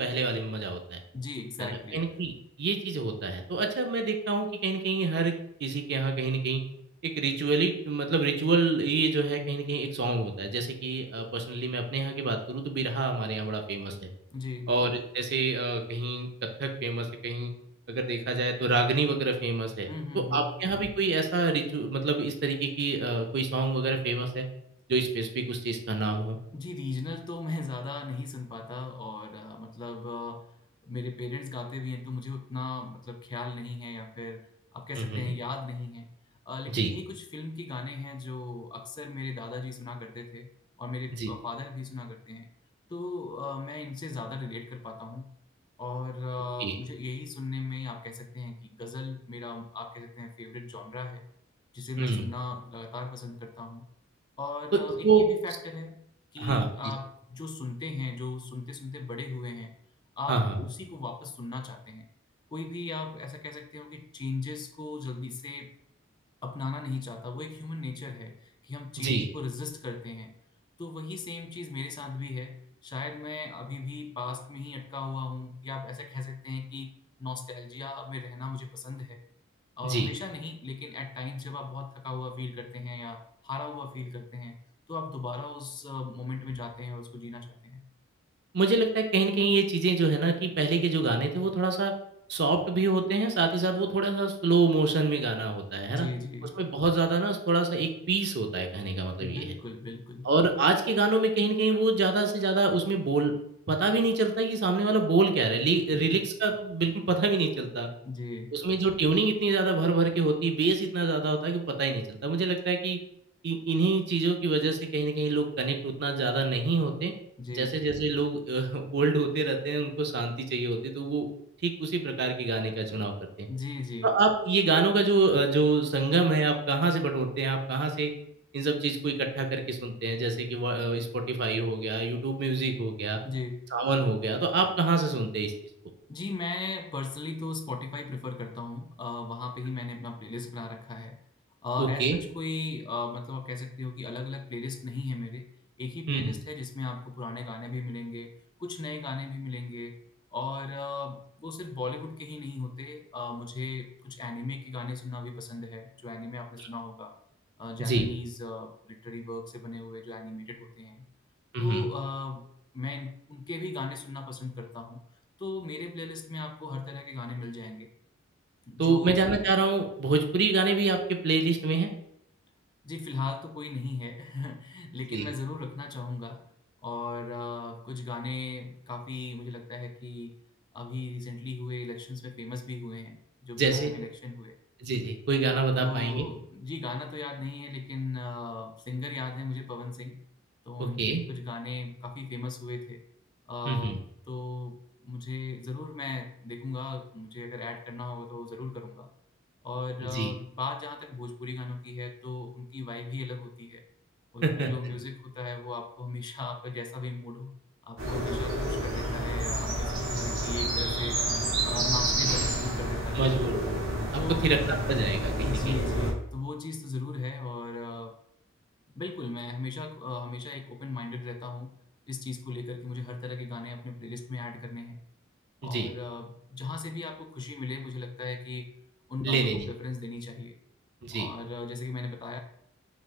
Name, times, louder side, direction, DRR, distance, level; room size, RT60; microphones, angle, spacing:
voice 1, 0.0-1.0 1.6-2.3 2.6-5.3 5.6-6.6 7.0-14.1 14.7-16.3 16.6-17.5 17.9-19.9 20.3-24.5 24.9-26.4 35.0-35.3 36.7-36.9 41.2-41.3 46.6-46.8 52.0-52.3 55.0-55.2 56.4-56.7 60.3-60.6 69.0-69.3 79.8-80.1 88.5-91.9 92.3-96.1 96.6-99.5 100.2-103.3 103.7-107.9 108.5-113.0 113.4-117.1 117.5-121.3 121.6-123.5 124.0-128.1 128.5-133.2 133.7-135.5 141.8-142.2 146.1-146.3 157.8-158.1 161.5-161.9 168.8-171.9 175.1-175.3 183.6-183.9 184.8-186.3 190.8-191.2 193.7-194.0 200.1-200.3 204.4-204.7 213.1-213.6 214.1-215.6 225.6-225.9 229.2-229.7 231.0-231.3, right 3 dB, 55° right, 5 dB, 0.5 m, -27 dB
voice 2, 1.1-2.0 14.3-14.7 19.9-20.5 26.5-30.5 30.8-36.1 36.5-40.5 40.8-42.5 42.9-45.3 45.8-51.3 51.7-53.9 54.4-56.0 56.3-59.8 60.2-62.1 62.5-65.8 66.4-70.4 70.8-76.9 77.2-79.2 79.8-84.6 84.9-87.8 95.9-96.6 99.2-100.3 105.9-106.2 108.0-108.6 117.4-117.7 123.5-124.2 133.2-133.7 136.1-141.2 141.6-145.5 145.8-148.3 148.6-150.0 150.3-157.2 157.6-161.1 161.6-162.5 162.7-165.0 165.4-167.9 168.7-169.2 172.8-176.5 176.8-180.4 180.7-184.6 185.8-190.2 190.7-193.0 193.5-194.0 194.3-199.1 199.6-203.8 204.3-207.5 207.8-211.2 211.6-213.2 214.1-214.9 215.4-218.2 218.9-221.7 222.1-225.0 225.6-228.7 229.1-230.6 231.1-232.4, left 3 dB, 20° left, 6 dB, 0.3 m, -37 dB
sound 1, 208.0-216.1, right 1 dB, 90° right, 1.3 m, -29 dB
4.0 x 2.7 x 3.6 m, 0.77 s
head